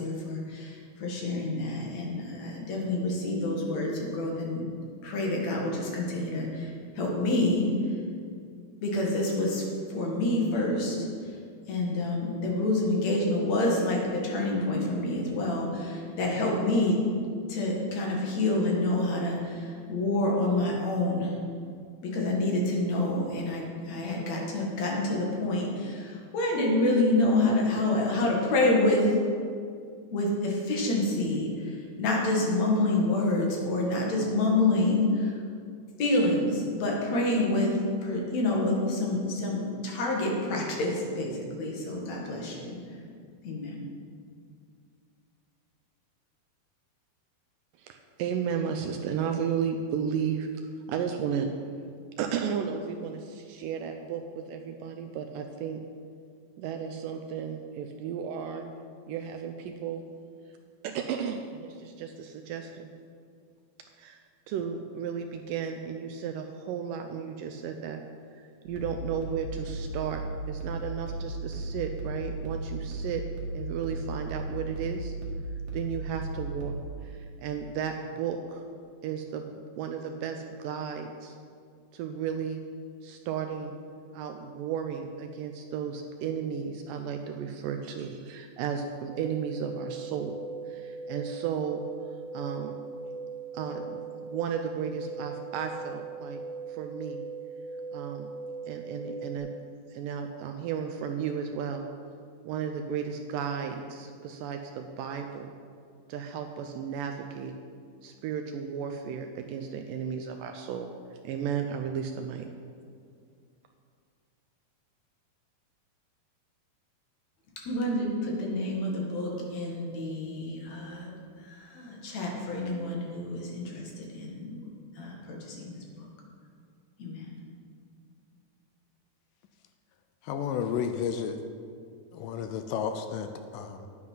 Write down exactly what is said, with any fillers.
for for sharing that, and uh, definitely receive those words of growth, and pray that God will just continue to help me, because this was for me first. And um, the rules of engagement was like the turning point for me as well, that helped me to kind of heal and know how to war on my own, because I needed to know, and I, I had got to gotten to the point where I didn't really know how to how, how to pray with with efficiency, not just mumbling words or not just mumbling feelings, but praying with, you know, with some some target practice, basically. So God bless you. Amen. Amen, my sister. And I really believe, I just want to, I don't know if you want to share that book with everybody, but I think that is something, if you are, you're having people, it's just a suggestion, to really begin. And you said a whole lot when you just said that. You don't know where to start. It's not enough just to sit, right? Once you sit and really find out what it is, then you have to walk. And that book is the one of the best guides to really starting out warring against those enemies I like to refer to as enemies of our soul. And so um, uh, one of the greatest I, I felt like for me, um, and and and, a, and now I'm hearing from you as well, one of the greatest guides besides the Bible to help us navigate spiritual warfare against the enemies of our soul. Amen. I release the mic. I'm going to put the name of the book in the uh, chat for anyone who is interested in uh, purchasing this book. Amen. I want to revisit one of the thoughts that um,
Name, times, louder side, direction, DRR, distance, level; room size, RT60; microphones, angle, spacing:
voice 1, 0.0-4.6 5.0-7.7 8.8-9.6 9.9-10.9 11.7-17.0 17.5-21.3 22.0-29.1 30.1-35.3 36.0-37.7 38.0-42.8 43.4-43.8 117.7-121.1 121.4-124.7 125.0-126.1 127.0-127.3, left 2 dB, 55° left, -1 dB, 2.7 m, -28 dB
voice 2, 47.8-50.6 50.9-51.5 52.2-55.8 56.6-58.7 59.1-60.0 60.8-62.9 64.0-68.0 68.3-73.2 73.5-75.1 75.7-76.7 77.0-78.6 79.0-81.4 81.9-82.6 83.0-83.8 84.1-90.3 90.7-91.8 92.3-92.7 93.5-93.8 94.2-96.4 96.7-97.2 97.9-98.3 98.7-99.5 99.9-101.8 102.5-105.5 106.1-107.5 108.0-110.9 111.2-112.5, right 7 dB, 80° right, 5 dB, 2.0 m, -34 dB
sound 1, 68.7-76.8, right 2 dB, 65° right, 3.1 m, -36 dB
sound 2, 89.1-99.4, right 4 dB, 50° right, 3.0 m, -40 dB
voice 3, 130.2-131.4 132.1-133.9, left 7 dB, 80° left, 8 dB, 2.0 m, -32 dB
9.5 x 9.5 x 5.6 m, 2.2 s
omnidirectional pair, 4.3 m